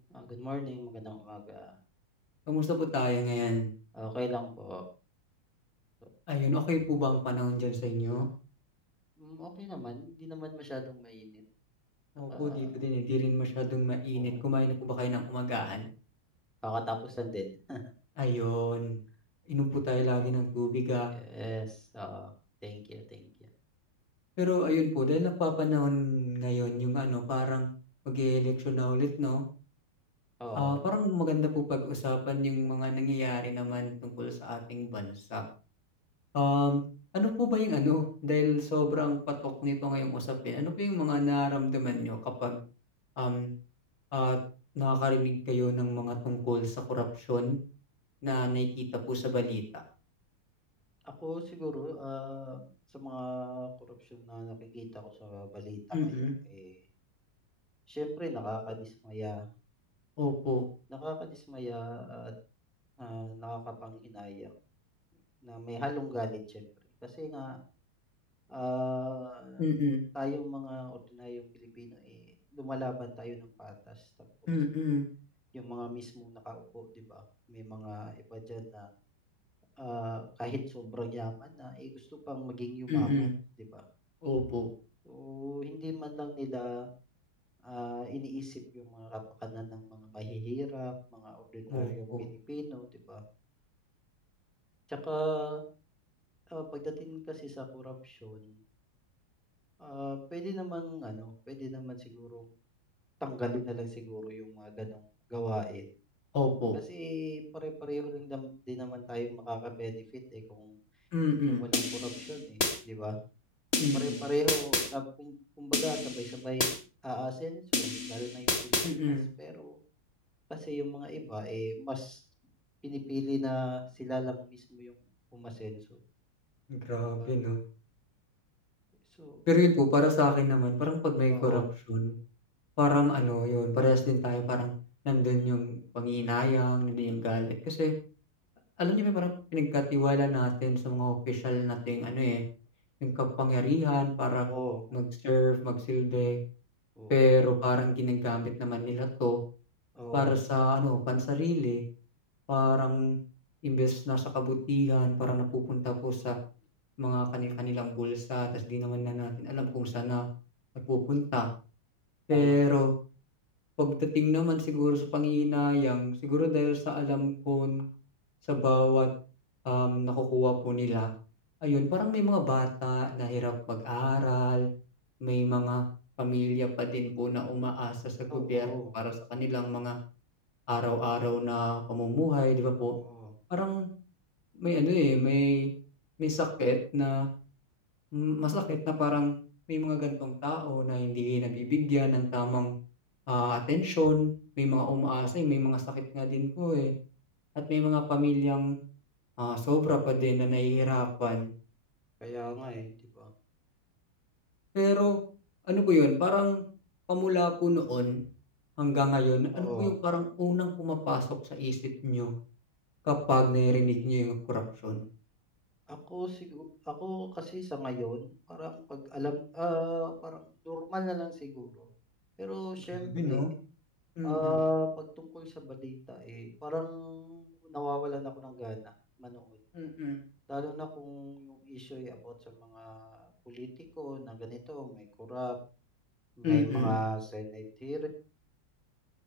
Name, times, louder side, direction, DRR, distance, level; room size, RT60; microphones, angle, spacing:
voice 1, 0.1-1.8 3.9-4.9 9.2-11.4 12.3-12.7 14.1-14.4 16.6-17.8 21.1-22.3 22.6-23.3 30.4-30.8 51.0-53.7 54.1-56.8 57.9-59.5 60.9-62.3 63.0-64.5 65.4-66.7 67.0-67.6 68.5-69.7 70.1-74.1 75.5-77.2 77.5-78.9 79.8-83.3 83.7-83.8 85.0-86.9 87.6-93.2 94.9-95.6 96.5-98.6 99.8-102.5 103.2-105.0 105.3-105.8 106.9-110.0 110.3-110.8 111.5-112.6 112.8-113.2 113.9-116.7 117.0-119.8 120.5-122.2 122.8-124.9 125.3-126.0 127.2-127.3 129.2-129.4 131.3-131.7 144.4-145.0 147.0-147.1 149.9-150.4 162.3-162.5 178.3-178.9 182.9-183.3 195.2-195.3 202.2-203.3 209.5-209.9 215.9-221.9 222.4-223.4 224.2-228.8 229.2-229.6 230.5-233.7 234.0-235.6 236.4-238.1, equal, ahead, 1 dB, 4.6 m, -38 dB
voice 2, 2.5-3.7 6.3-8.3 12.2-15.9 18.2-19.0 19.5-21.1 24.4-27.7 28.1-29.4 30.5-35.4 36.3-36.8 37.1-42.6 43.2-43.5 44.1-44.4 44.8-47.6 48.2-49.8 55.9-56.3 60.2-60.6 69.6-70.0 74.5-75.1 82.9-83.3 84.2-84.7 91.7-92.3 106.3-106.7 111.1-111.6 113.8-114.2 118.8-119.3 126.7-127.6 129.5-131.6 131.9-132.1 132.8-134.7 135.1-137.9 138.8-142.4 143.0-144.5 144.9-146.4 147.1-149.4 150.1-151.8 152.5-153.2 153.6-156.4 157.0-160.3 160.9-161.5 162.3-162.9 163.8-167.9 168.5-169.1 169.7-171.1 171.6-174.7 175.2-175.8 176.2-180.0 180.7-183.0 183.5-183.9 184.6-185.7 186.2-187.3 188.1-189.3 189.7-192.7 193.3-194.3 194.6-196.9 197.7-198.8 199.4-201.5 204.7-205.2 205.7-206.6 207.1-208.2 208.8-212.3 213.0-215.0 223.0-223.5 224.2-224.5 229.7-230.2 236.4-236.9, left 2 dB, 65° left, 3 dB, 4.2 m, -28 dB
sound 1, 111.7-112.8 113.7-114.9 115.7-116.8 117.7-118.9, left 2 dB, 30° left, 2.7 m, -31 dB
18.5 x 14.5 x 3.5 m, 0.33 s
omnidirectional pair, 2.3 m